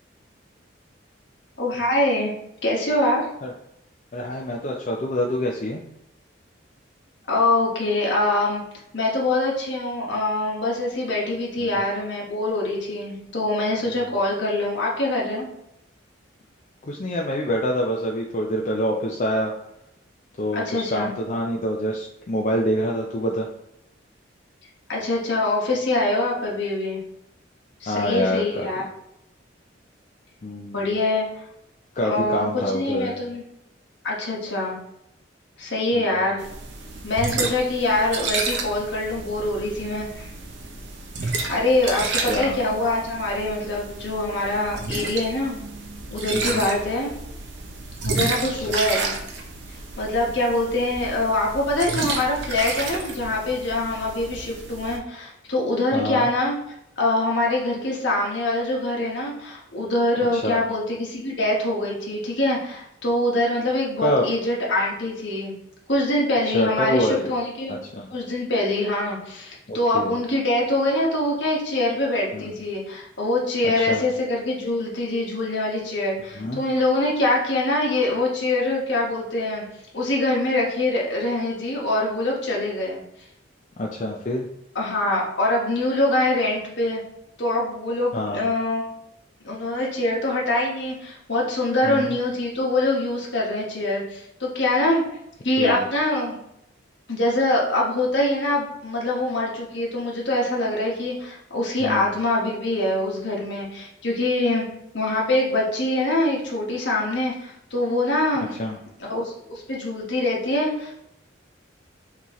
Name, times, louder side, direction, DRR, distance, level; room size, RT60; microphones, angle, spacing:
voice 1, 1.6-2.3 2.6-3.3 7.3-8.6 8.9-15.5 20.5-21.1 24.9-27.0 27.8-28.8 30.7-31.2 32.0-33.4 34.0-34.8 35.6-36.4 37.0-40.3 41.2-45.5 46.1-47.1 48.0-49.1 49.7-56.6 57.0-65.5 65.9-67.8 68.1-79.6 79.9-83.0 84.7-87.0 87.4-88.9 89.4-95.0 95.4-96.4 97.1-104.6 104.9-108.6 109.0-110.9, left 2 dB, 65° left, -3 dB, 1.4 m, -24 dB
voice 2, 4.1-5.8 11.6-11.7 13.9-14.1 16.8-19.5 20.4-23.5 27.9-28.7 30.4-30.9 31.9-33.2 35.9-36.2 42.2-42.5 46.3-46.7 48.7-48.8 55.9-56.3 60.3-60.6 64.0-64.2 66.5-67.2 67.7-68.1 69.7-70.1 72.3-72.6 73.7-74.0 76.4-76.6 83.8-84.5 88.1-88.4 91.8-92.2 95.6-95.8 101.8-102.1 108.6-108.8, equal, 40° left, -1 dB, 0.4 m, -26 dB
sound 1, 36.4-55.0, right 3 dB, 65° right, 0.7 m, -31 dB
5.8 x 2.8 x 3.1 m, 0.79 s
head